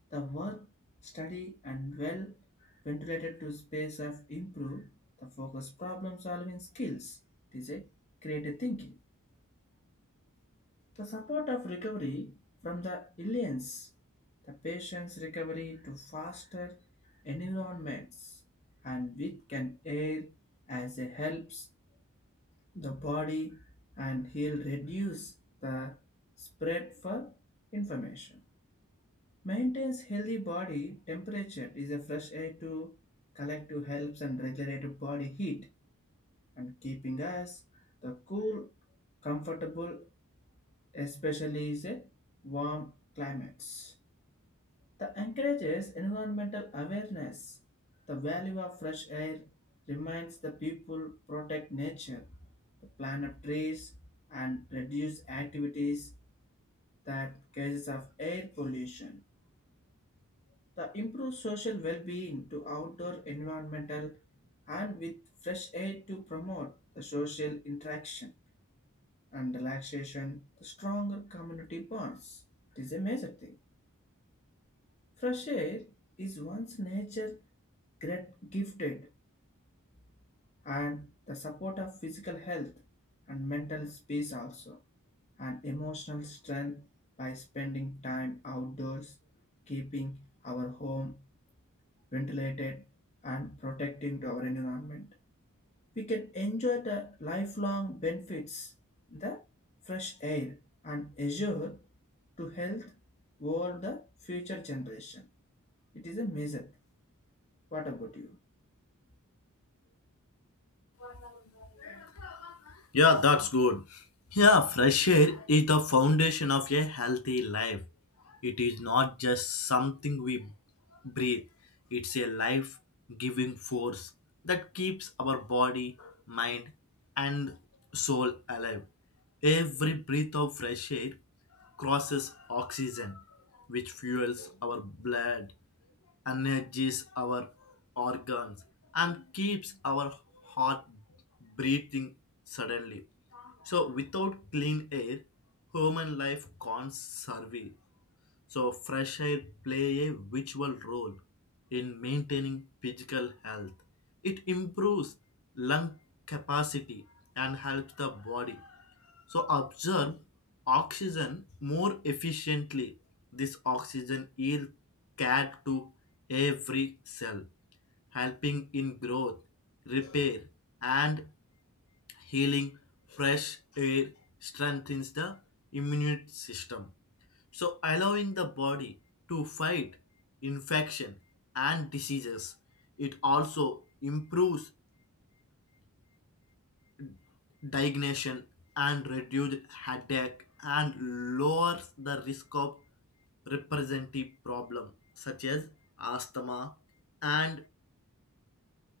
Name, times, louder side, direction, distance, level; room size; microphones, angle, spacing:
voice 1, 0.1-0.7 1.0-2.3 2.6-4.9 5.2-7.2 7.5-7.9 8.2-9.0 10.9-12.4 12.6-13.9 14.4-16.8 17.2-18.4 18.8-20.3 20.7-21.7 22.7-23.7 24.0-25.3 25.6-26.0 26.4-27.3 27.7-28.4 29.4-33.0 33.3-35.7 36.6-37.6 38.0-38.7 39.2-40.1 40.9-42.1 42.4-43.9 45.0-47.6 48.1-49.5 49.9-52.3 52.8-53.9 54.3-56.1 57.0-59.2 60.8-64.2 64.7-68.3 69.3-72.4 72.7-73.6 75.2-77.4 78.0-79.1 80.6-82.8 83.3-84.8 85.4-86.9 87.2-89.1 89.7-91.2 92.1-92.9 93.2-95.1 95.9-98.7 99.1-99.4 99.8-100.6 100.8-101.8 102.4-102.9 103.4-105.3 105.9-106.7 107.7-108.4, left 1 dB, 30° left, 1.2 m, -37 dB
voice 2, 111.0-114.0 114.3-117.8 118.2-120.5 121.0-121.4 121.9-122.8 123.1-124.1 124.4-126.7 127.2-127.6 127.9-128.9 129.4-131.2 131.8-133.2 133.7-135.5 136.2-137.5 138.0-138.6 138.9-140.2 140.4-141.0 141.4-142.1 142.5-143.0 143.3-145.2 145.7-147.7 148.5-151.2 151.7-153.7 154.2-155.1 155.5-156.0 156.3-157.0 157.4-158.8 159.3-160.2 160.7-162.9 163.3-164.7 165.2-165.9 166.3-167.5 168.1-169.4 169.8-170.5 170.8-171.3 172.3-172.8 173.1-174.1 174.4-175.4 175.7-176.9 177.5-178.9 179.3-179.9 180.4-181.1 181.5-182.5 183.0-184.7 187.0-187.2 187.6-188.4 188.8-192.8 193.5-194.9 195.2-195.7 196.0-196.7 197.2-197.7, left 3 dB, 75° left, 1.5 m, -31 dB
6.3 x 4.6 x 4.1 m
head